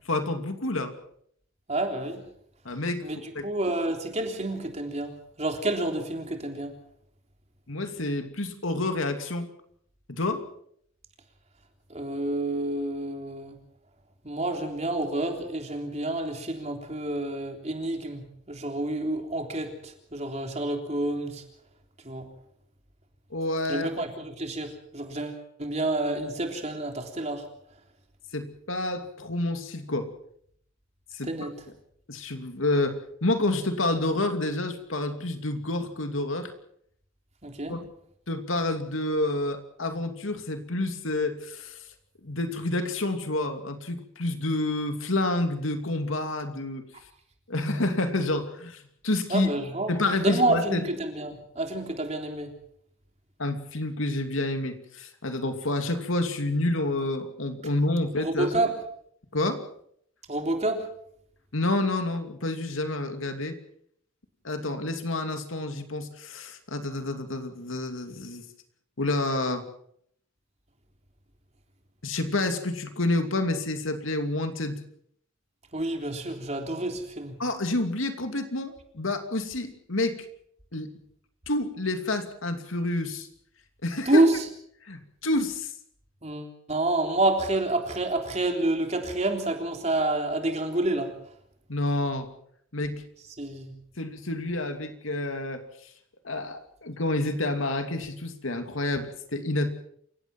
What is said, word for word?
Faut attendre beaucoup là. Ah bah oui. Un mec, Mais faut- du coup, euh, c'est quel film que t'aimes bien? Genre, quel genre de film que t'aimes bien? moi c'est plus horreur et action. Et toi? Euh... Moi, j'aime bien horreur et j'aime bien les films un peu euh, énigmes, genre oui, ou enquête, genre euh, Sherlock Holmes, tu vois. J'aime bien Ouais, quand il faut réfléchir. Genre, j'aime bien euh, Inception, Interstellar, c'est pas trop mon style quoi. C'est pas. Tenet. je- euh, moi quand je te parle d'horreur, déjà je parle plus de gore que d'horreur. Ok. Quand je te parle de euh, aventure, c'est plus euh, des trucs d'action, tu vois. Un truc plus de flingue, de combat, de. Genre, tout ce Ah qui bah je n'est pas vois. réfléchi dans Donne-moi un la film que tête. t'aimes bien, un film que t'as bien aimé. Un film que j'ai bien aimé. Attends, attends, faut- à chaque fois, je suis nul en, euh, en, en nom, en fait. À chaque- Robocop? Quoi? Robocop? Non, non, non, pas juste, jamais regardé. Attends, laisse-moi un instant, j'y pense. Attends, attends, attends, attends, attends, attends. Oula. Je sais pas, est-ce que tu le connais ou pas, mais c'est, il s'appelait Wanted. Oui, bien sûr, j'ai adoré ce film. Ah, j'ai oublié complètement. Bah aussi, mec, l- tous les Fast and Furious, Tous? tous. Non, moi après, après, après le, le quatrième, ça commence à, à dégringoler là. Non, mec, C'est... celui, celui avec euh, ah, quand ils étaient à Marrakech et tout, c'était incroyable. C'était inattendu.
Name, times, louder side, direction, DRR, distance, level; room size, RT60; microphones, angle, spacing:
voice 1, 0.1-0.9 2.6-3.1 3.3-3.4 7.7-9.5 10.1-10.4 23.3-23.9 28.3-30.1 31.1-31.3 32.1-36.5 37.7-37.8 38.3-41.8 42.2-46.8 47.5-49.5 49.9-50.8 53.4-58.5 59.3-59.6 61.5-63.6 64.4-68.4 69.0-69.6 72.0-74.8 77.4-80.3 80.7-80.9 81.5-83.3 83.8-84.2 84.8-85.7 91.7-92.3 92.7-93.0 94.0-95.6 96.2-99.7, left 2 dB, 85° left, 7 dB, 2.7 m, -29 dB
voice 2, 1.7-2.2 3.0-3.2 3.4-5.1 5.4-6.7 11.9-13.5 14.2-21.4 22.0-22.3 23.7-27.4 31.2-31.5 37.4-37.8 49.3-49.9 50.2-52.5 58.2-58.7 60.3-60.9 75.7-77.4 84.1-84.4 86.2-91.1 93.4-93.7, right 2 dB, 35° right, 4 dB, 3.6 m, -28 dB
28.0 x 16.5 x 6.1 m, 0.67 s
head